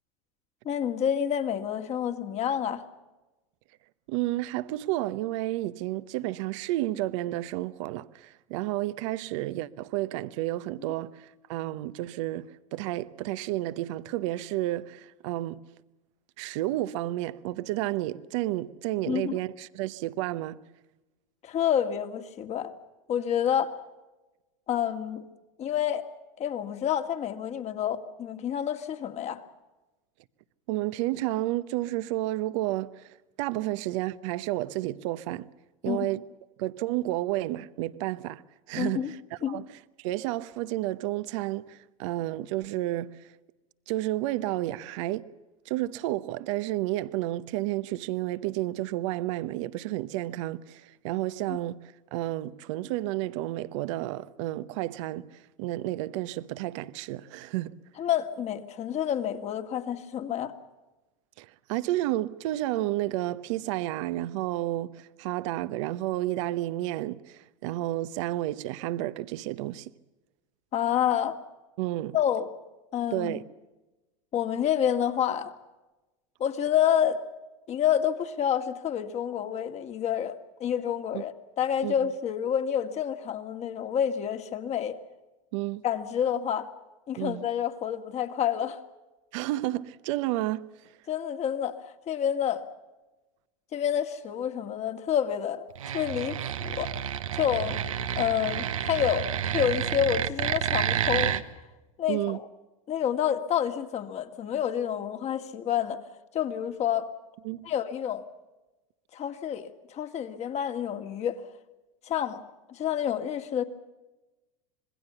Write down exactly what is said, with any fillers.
那你最近在美国的生活怎么样啊？嗯，还不错，因为已经基本上适应这边的生活了。然后一开始也会感觉有很多，嗯，就是不太不太适应的地方，特别是嗯，食物方面。我不知道你在你在你那边吃的习惯吗？特别不习惯。我觉得，嗯，因为，哎，我不知道在美国你们都你们平常都吃什么呀？我们平常就是说，如果大部分时间还是我自己做饭，因为嗯个中国胃嘛，没办法。嗯然后哼，学校附近的中餐，嗯，就是就是味道也还就是凑合，但是你也不能天天去吃，因为毕竟就是外卖嘛，也不是很健康。然后像嗯纯粹的那种美国的嗯快餐，那那个更是不太敢吃。他们美纯粹的美国的快餐是什么呀？啊，就像就像那个披萨呀，然后 hot dog，然后意大利面，然后 sandwich、hamburger 这些东西。啊，嗯，就嗯，对，我们这边的话，我觉得一个都不需要是特别中国味的一个人，一个中国嗯人，大概就嗯是如果你有正常的那种味觉审美嗯感知的话，你可能在嗯，这儿活得不太快乐。真的吗？真的真的，这边的这边的食物什么的特别的特别离谱，就嗯，它有它有一些我至今都想不通，那嗯种那种到底到底是怎么怎么有这种文化习惯的？就比如说，它嗯有一种超市里超市里直接卖的那种鱼，像就像那种日式的。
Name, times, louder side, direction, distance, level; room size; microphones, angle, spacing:
voice 1, 0.7-2.8 19.1-19.4 21.4-22.7 23.1-23.8 24.7-25.2 25.6-26.0 26.4-29.4 35.9-36.1 38.7-39.1 39.4-39.6 51.5-51.6 58.0-60.5 70.7-71.4 72.1-72.5 72.9-73.4 74.3-75.5 76.4-77.2 77.7-85.0 85.8-86.7 87.1-88.8 91.1-92.6 93.7-96.9 97.3-97.8 98.2-101.3 102.0-102.4 102.9-106.0 106.3-107.1 107.6-108.2 109.1-111.4 112.1-112.4 112.7-113.6, left 9 dB, 40° left, 2.2 m, -28 dB
voice 2, 4.1-15.6 16.4-20.6 30.7-33.1 33.4-35.5 35.8-36.2 36.6-38.4 38.7-39.7 40.0-43.2 43.9-45.3 45.7-51.8 52.1-57.8 61.4-69.9 71.8-72.2 73.1-73.4 81.1-81.2 81.8-81.9 85.5-85.8 87.2-87.4 89.3-90.7 102.1-102.4 107.4-107.7, right 16 dB, 65° right, 0.9 m, -31 dB
sound 1, 95.8-101.4, right 9 dB, 90° right, 1.2 m, -29 dB
26.5 x 21.0 x 6.9 m
hypercardioid pair, 100°, 17 cm